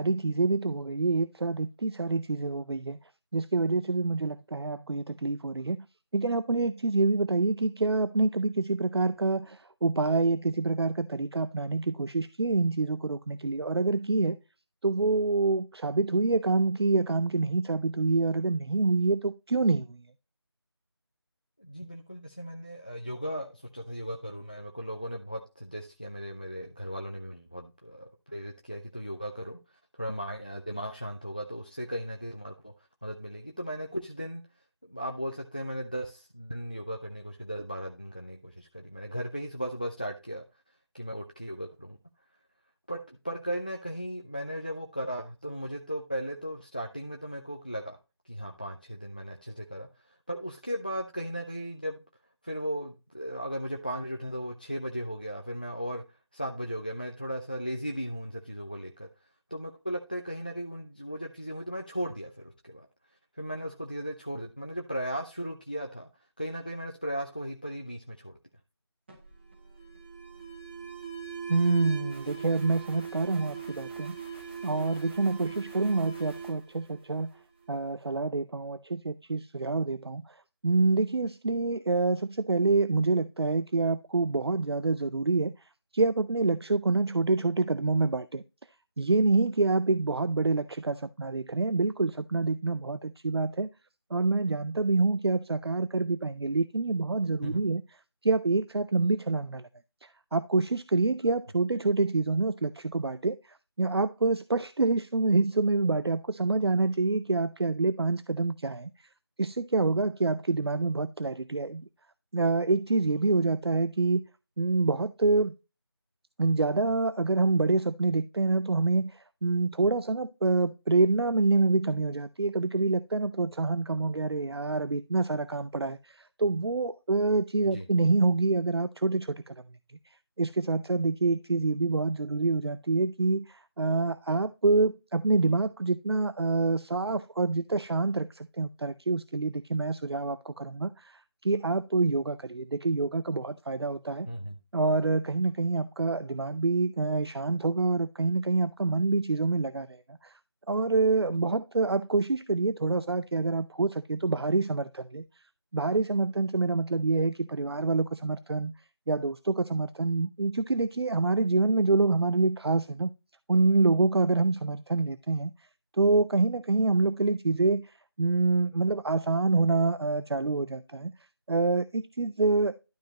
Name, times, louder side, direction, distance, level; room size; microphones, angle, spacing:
voice 1, 0.0-3.0 3.3-5.8 6.1-14.4 14.8-20.0 71.5-74.2 74.6-77.3 77.7-85.5 85.9-88.4 89.0-93.7 94.1-97.8 98.2-99.7 100.0-109.1 109.4-111.9 112.3-114.2 114.6-115.5 116.4-129.6 130.4-144.3 144.7-150.4 150.7-155.2 155.7-158.7 159.1-163.1 163.5-165.5 165.9-171.1 171.5-172.7, right 3 dB, 70° right, 0.5 m, -26 dB
voice 2, 21.6-32.7 33.0-34.4 34.8-40.4 40.9-42.0 42.9-48.0 48.3-52.0 52.4-59.1 59.5-62.9 63.4-66.1 66.4-68.4 97.4-97.6 127.7-127.8 144.3-144.5, equal, 20° left, 0.4 m, -36 dB
Alarm, 69.1-77.7, right 7 dB, 25° right, 2.0 m, -41 dB
12.0 x 4.9 x 2.8 m
figure-of-eight pair, 165°, 14 cm